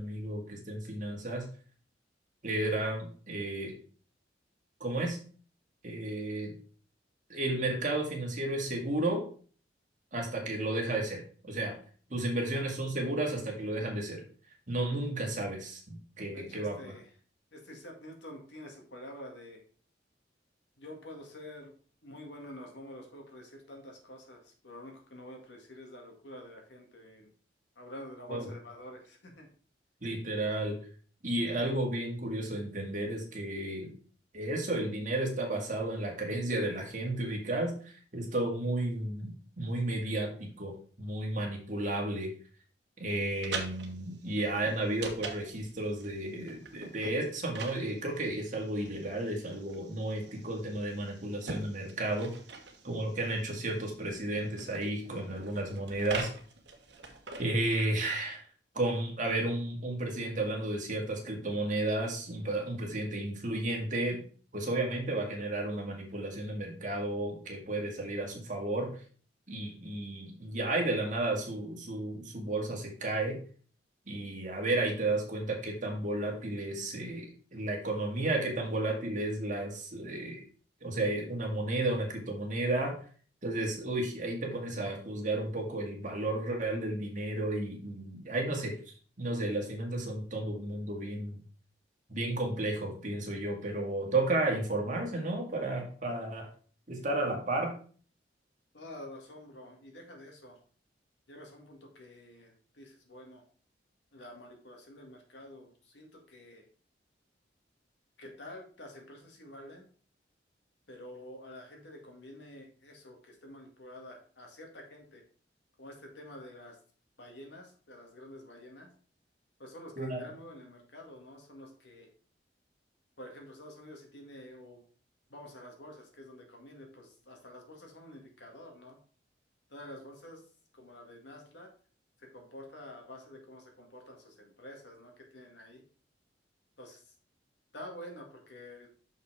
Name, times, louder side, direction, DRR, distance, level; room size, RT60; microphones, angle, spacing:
voice 1, 0.0-1.4 2.4-3.7 4.8-5.2 5.8-6.5 7.3-9.2 10.1-11.2 11.5-11.8 12.1-14.2 14.7-16.8 28.3-28.5 30.0-30.8 31.2-33.9 34.3-40.7 41.0-42.3 43.0-52.3 52.8-56.3 57.4-58.4 58.7-64.2 64.5-68.9 69.5-73.4 74.1-80.4 80.8-82.9 83.4-88.7 89.2-91.4 92.1-96.5 96.9-97.7 120.0-120.2, right 2 dB, 45° right, 0 dB, 2.0 m, -33 dB
voice 2, 12.1-12.5 16.3-17.1 17.5-19.6 20.8-21.7 22.0-27.3 27.8-29.5 98.7-100.6 101.3-103.4 104.1-106.6 108.2-109.9 110.9-115.2 115.8-116.8 117.2-118.9 119.6-122.1 123.2-124.8 125.3-129.0 129.7-130.4 130.7-131.7 132.2-135.8 136.8-137.1 137.7-138.9, left 1 dB, 75° left, 2 dB, 2.1 m, -48 dB
sound 1, 43.2-57.8, right 3 dB, 70° right, 1.4 m, -44 dB
6.4 x 5.6 x 4.8 m, 0.43 s
head